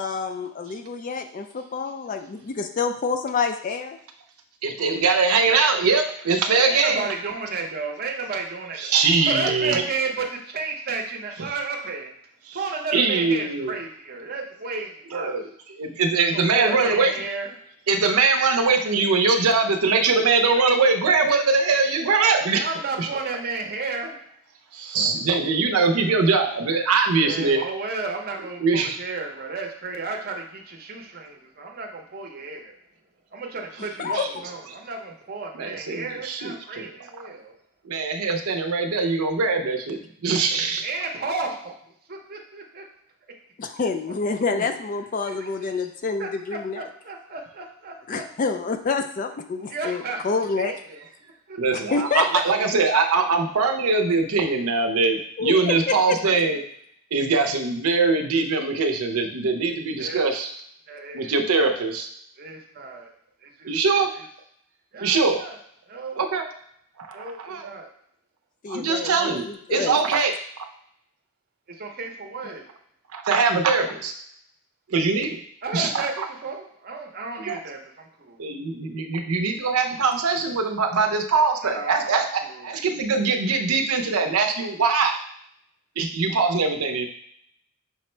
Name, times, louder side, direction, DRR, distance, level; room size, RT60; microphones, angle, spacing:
voice 1, 0.0-4.0 34.0-34.3 43.6-46.8 48.1-50.7 51.7-52.4 55.4-56.2 68.6-70.0, left 4 dB, 35° left, 6 dB, 0.3 m, -27 dB
voice 2, 4.6-7.0 8.8-9.8 12.5-12.6 12.9-13.7 15.1-15.4 15.7-17.1 17.9-22.6 23.0-23.1 24.7-27.6 28.6-29.0 34.1-34.3 35.5-36.9 37.8-40.8 44.5-44.6 51.6-56.6 57.1-60.5 61.1-62.1 63.6-64.1 65.0-65.4 66.2-66.5 67.0-67.7 68.7-69.4 69.7-70.3 73.1-74.1 74.9-75.4 75.7-76.1 77.5-77.6 78.4-85.2 86.0-87.1, right 4 dB, 85° right, 4 dB, 0.6 m, -22 dB
voice 3, 5.6-5.9 6.4-8.8 9.2-12.1 12.5-15.4 16.3-17.5 22.6-24.3 27.2-32.7 33.3-37.6 40.8-41.8 42.1-42.8 45.2-45.8 46.2-48.2 49.7-50.2 50.6-51.8 55.4-56.2 60.0-60.3 60.9-61.9 62.4-63.1 63.4-64.2 64.9-65.6 65.9-66.2 67.1-67.9 71.7-72.7 75.6-76.1 76.4-78.4 79.6-79.7 81.6-82.8, right 3 dB, 45° right, 2 dB, 0.7 m, -33 dB
5.8 x 2.1 x 4.3 m, 0.68 s
head